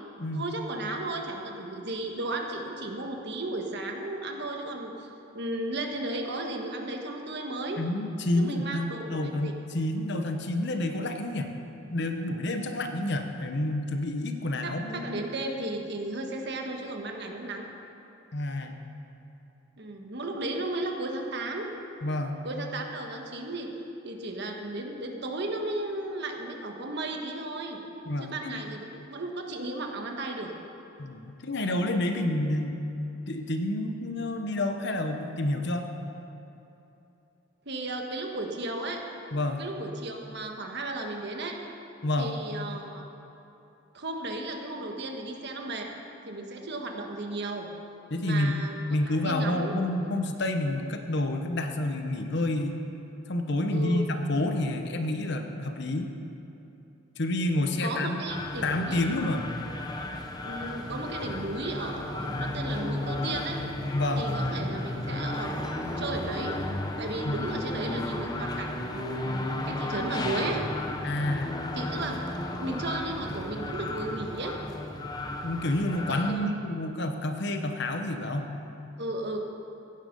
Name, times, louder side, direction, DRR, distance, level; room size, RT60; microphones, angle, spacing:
voice 1, 0.3-5.1 5.3-7.8 8.4-9.5 14.6-17.7 19.8-21.7 22.4-23.7 24.0-27.8 28.2-30.5 37.6-39.0 39.6-41.6 42.2-43.0 43.9-45.9 46.3-47.7 48.2-49.7 53.7-54.1 57.8-59.0 60.4-63.6 64.2-66.6 67.0-70.6 71.7-72.2 72.6-74.6 76.1-76.4 79.0-79.4, right 2 dB, 55° right, 2 dB, 1.5 m, -34 dB
voice 2, 7.8-11.5 11.9-15.2 18.3-18.8 22.0-22.4 28.1-28.6 31.0-32.8 33.3-35.9 39.3-39.6 42.0-42.3 48.1-48.5 48.9-52.8 53.3-56.1 57.2-58.2 58.6-59.5 63.9-64.2 67.2-67.4 71.0-71.6 75.4-78.5, left 1 dB, 55° left, 6 dB, 1.0 m, -29 dB
sound 1, 58.3-76.3, left 1 dB, 20° left, 0.9 m, -34 dB
16.0 x 10.5 x 5.4 m, 3.0 s
head